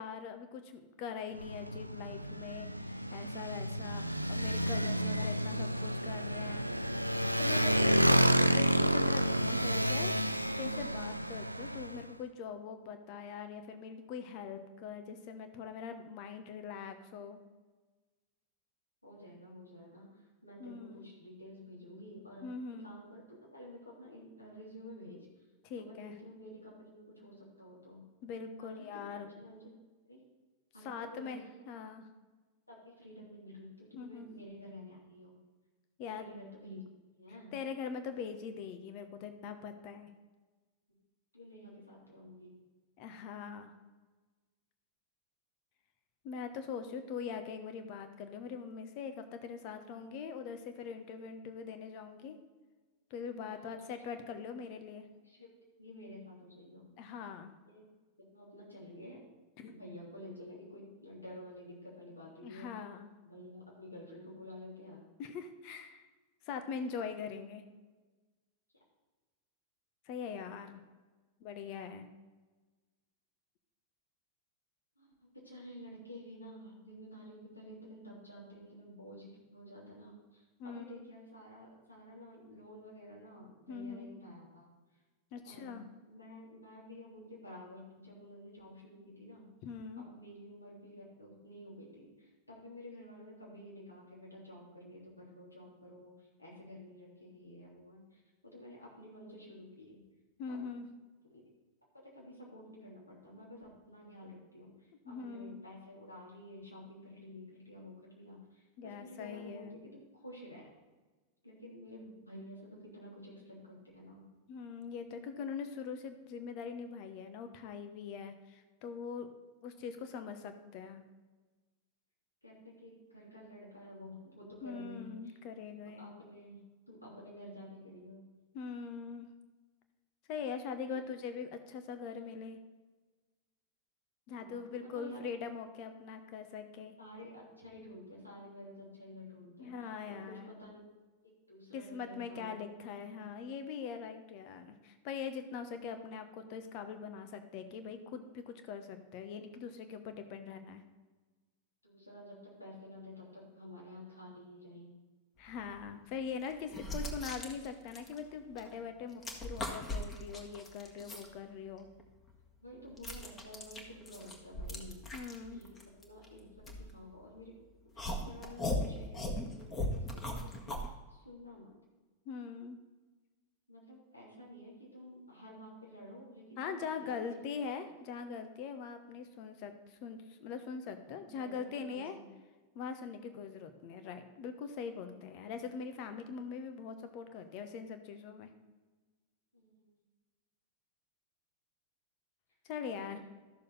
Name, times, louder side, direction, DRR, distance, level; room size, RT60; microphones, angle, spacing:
voice 1, 0.0-6.6 7.4-10.2 10.6-17.4 20.6-21.1 22.4-22.9 25.6-26.1 28.2-29.3 30.8-31.4 31.7-32.1 33.9-34.3 36.0-36.2 37.5-40.1 43.0-43.8 46.2-52.4 53.1-55.1 57.0-57.5 59.6-59.8 62.4-63.1 65.2-66.1 66.4-67.7 70.1-70.8 71.4-72.1 80.6-81.0 83.7-84.2 85.3-85.9 89.6-90.1 100.4-100.9 105.0-105.6 108.8-109.8 114.5-119.3 119.6-121.0 124.6-126.1 128.5-129.3 130.3-132.6 134.3-137.0 139.6-140.5 141.7-150.8 155.4-161.9 165.1-165.6 172.2-172.8 176.6-182.2 182.7-188.5 192.6-193.2, left 6 dB, 45° left, 8 dB, 1.1 m, -42 dB
Motorcycle, 1.3-12.0, equal, 90° right, 0.3 m, -30 dB
voice 2, 19.0-22.5 22.8-25.3 25.7-28.0 28.6-28.7 29.1-29.7 30.0-30.2 30.7-31.5 32.7-35.3 36.1-36.9 37.2-37.5 41.3-42.5 53.2-53.7 55.2-55.5 55.8-56.9 57.7-57.9 58.3-59.2 59.6-62.8 63.2-65.0 75.0-84.7 85.4-89.4 89.9-100.0 100.5-100.6 102.1-110.7 111.4-114.2 122.4-125.3 126.0-128.3 130.6-131.0 134.3-135.3 137.0-139.7 140.1-140.9 141.2-142.8 143.1-143.2 151.8-154.9 162.6-165.0 165.5-167.6 167.9-171.7 173.7-177.5 181.1-182.3 189.5-190.0 192.9-193.2, left 1 dB, 85° left, -5 dB, 3.3 m, -51 dB
sound 1, 155.7-155.8 156.4-158.8 159.0-161.3 161.8-167.4 168.0-170.9, left 1 dB, 20° left, 1.6 m, -39 dB
13.0 x 6.7 x 4.1 m, 1.3 s
figure-of-eight pair, 90°, 0 cm